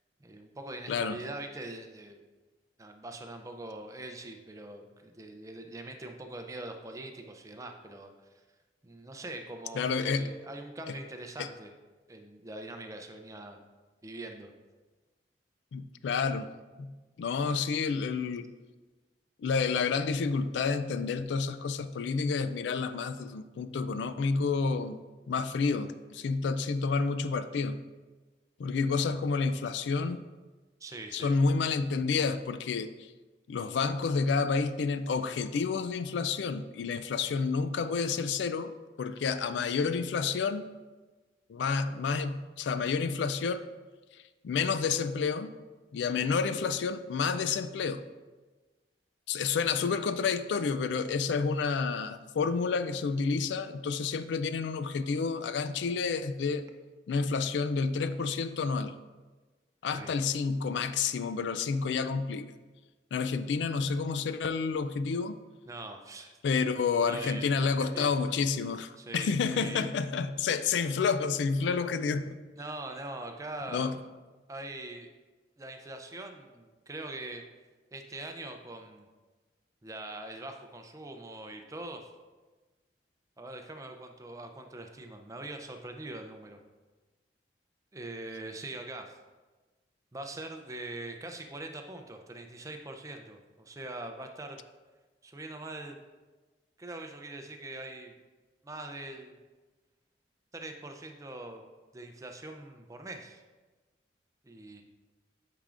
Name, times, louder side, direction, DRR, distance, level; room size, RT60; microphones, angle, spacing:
voice 1, 0.2-2.2 2.8-8.4 8.8-11.7 12.1-13.6 14.0-14.5 30.8-31.3 59.9-60.2 65.7-66.4 67.0-68.2 69.0-69.9 72.6-73.9 74.5-75.1 75.6-77.4 77.9-79.1 79.8-82.1 83.4-86.6 87.9-89.2 90.1-94.6 95.2-96.0 96.8-98.1 98.6-99.4 100.5-101.6 101.9-103.4 104.4-104.8, right 2 dB, 20° right, 4 dB, 0.5 m, -42 dB
voice 2, 0.9-1.2 9.8-10.3 10.9-11.0 11.4-11.5 15.7-16.5 16.8-16.9 17.2-18.4 19.4-27.8 28.6-30.2 31.1-32.9 33.5-38.7 39.0-40.7 41.5-43.7 44.4-45.5 45.9-48.0 49.3-56.6 57.1-58.9 59.8-62.6 63.1-65.4 66.4-72.4 73.7-73.9, left 5 dB, 80° left, 11 dB, 0.3 m, -29 dB
8.8 x 5.0 x 2.5 m, 1.3 s
head